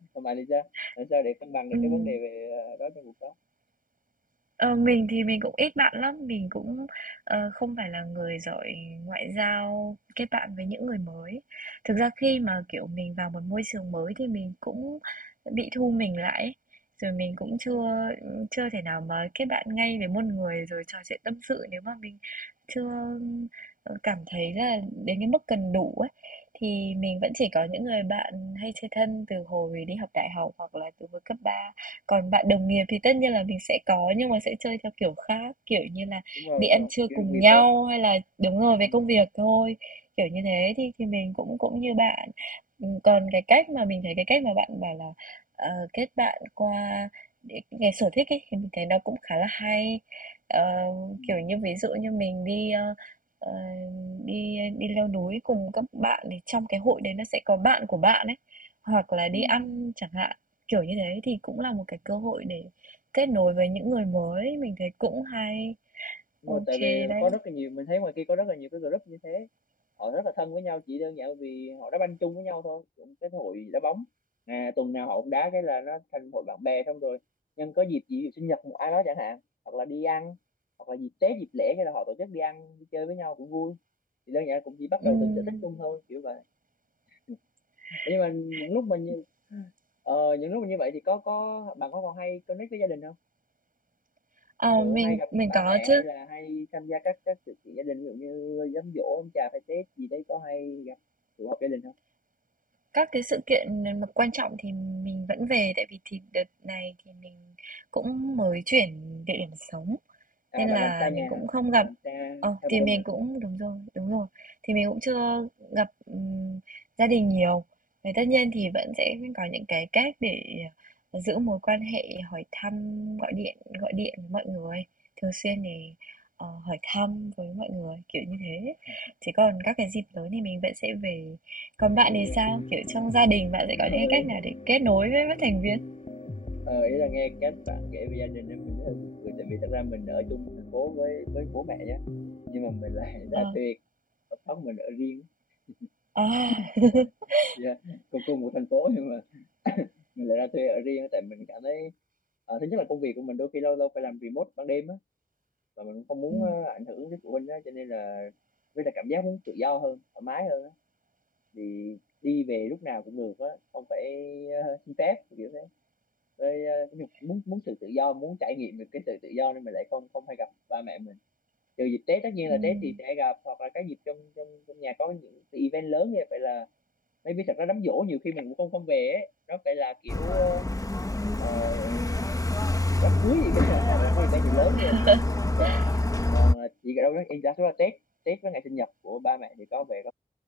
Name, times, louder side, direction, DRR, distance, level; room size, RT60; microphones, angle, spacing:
voice 1, 0.2-0.7 1.0-3.3 17.7-17.9 36.4-37.6 51.2-51.3 59.3-59.8 66.4-69.5 70.0-74.1 74.5-77.2 77.6-79.4 79.7-80.4 80.9-83.8 84.3-86.4 87.3-87.4 88.1-89.2 89.5-89.7 90.1-93.2 94.8-101.0 101.4-101.9 110.5-111.4 111.8-113.0 132.0-132.4 133.7-134.4 136.7-142.0 142.5-143.8 144.5-145.3 146.6-146.7 147.6-149.9 150.2-151.9 152.5-155.0 155.8-158.3 158.8-160.7 161.5-165.7 166.4-171.2 171.8-176.7 177.2-180.7 181.4-182.3 183.0-184.9 185.6-185.8 186.3-188.0 188.3-190.1, left 4 dB, 90° left, 1.6 m, -30 dB
voice 2, 1.7-2.2 4.6-16.5 17.0-30.9 31.3-53.1 53.4-60.3 60.7-62.7 63.1-66.2 66.5-67.4 85.0-85.6 87.8-88.1 88.5-88.6 94.6-96.0 102.9-107.4 107.6-110.0 110.6-111.9 112.4-117.6 118.0-120.7 121.1-124.8 125.2-125.9 126.4-135.8 143.4-143.5 146.1-147.6 156.3-156.5 172.5-172.9 184.8-185.2 185.6-185.9, right 3 dB, 60° right, 6.3 m, -27 dB
sound 1, 131.8-143.4, left 2 dB, 45° left, 6.7 m, -38 dB
Truck, 180.1-186.5, left 1 dB, 20° left, 1.0 m, -25 dB
open air
wide cardioid pair, 45°, 16 cm